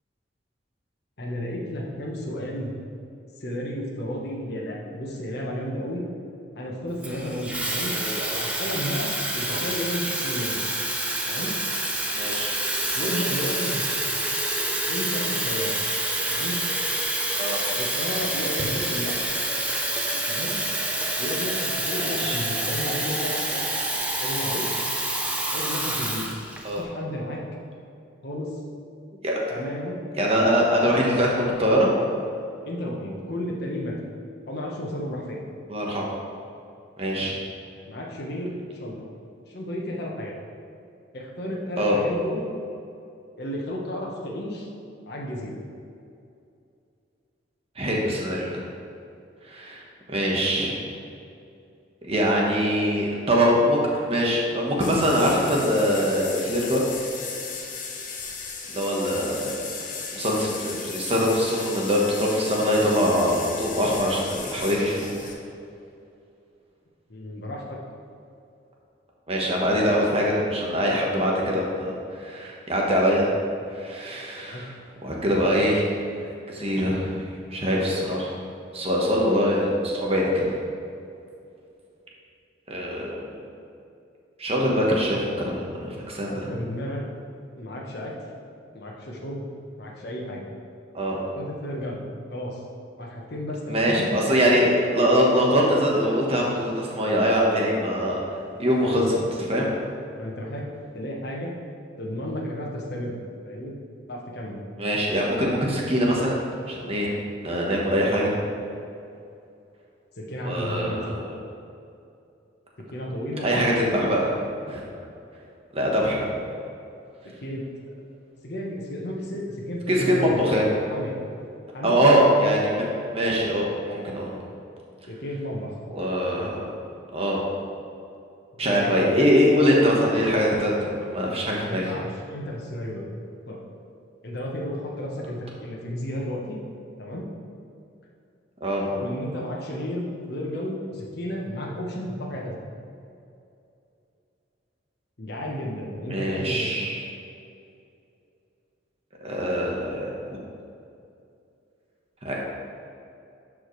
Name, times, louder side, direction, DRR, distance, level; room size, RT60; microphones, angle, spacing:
voice 1, 1.2-2.7 3.4-6.0 6.5-7.9 8.3-10.5 11.3-11.5 12.9-13.8 14.9-15.8 16.3-16.6 17.8-19.2 20.3-20.6 21.2-23.6 24.2-24.7 25.5-26.3 26.8-27.4 28.2-28.6 29.5-30.0 30.8-30.9 32.6-33.9 34.5-35.4 37.1-37.3 37.9-38.9 39.5-40.3 41.1-42.5 43.4-44.7 45.1-45.6 67.1-67.8 74.3-74.6 85.1-85.2 86.3-87.0 87.6-88.1 88.7-89.5 89.8-90.4 91.3-92.0 92.3-92.6 93.0-94.2 98.8-99.2 100.1-100.6 100.9-101.5 102.0-103.2 103.4-103.7 104.1-104.6 110.2-111.2 112.9-114.1 117.2-117.6 118.4-120.4 120.9-121.2 121.7-122.0 125.1-125.7 126.3-126.5 128.6-129.1 131.6-133.0 133.5-133.6 134.2-136.6 137.0-137.3 138.9-142.5 145.2-146.9, equal, 60° left, -2 dB, 1.2 m, -32 dB
Water tap faucet / Fill (with liquid), 7.0-26.8, right 1 dB, 5° right, 0.7 m, -27 dB
voice 2, 7.9-8.3 9.5-9.6 12.1-12.6 13.0-13.3 17.4-17.6 21.9-22.4 26.6-26.8 29.2-29.3 30.2-31.9 35.7-36.1 37.0-37.4 41.8-42.0 47.8-48.6 49.4-50.8 52.0-56.9 58.7-59.6 60.1-65.1 69.3-73.3 73.7-74.7 75.0-76.0 76.5-78.3 78.7-80.6 82.7-83.4 84.4-86.4 90.9-91.2 93.7-98.2 98.6-99.2 99.5-99.7 104.8-106.4 106.7-107.1 107.4-108.3 110.4-111.3 113.4-114.2 114.7-114.8 115.7-116.3 119.9-120.7 121.8-124.3 125.9-126.7 127.1-127.5 128.6-131.9 138.6-138.9 146.1-147.1 149.2-150.1 152.2-152.3, equal, 30° right, -2 dB, 1.3 m, -23 dB
sound 1, 54.8-65.3, left 5 dB, 45° left, 0.9 m, -36 dB
10.5 x 5.0 x 3.3 m, 2.6 s
head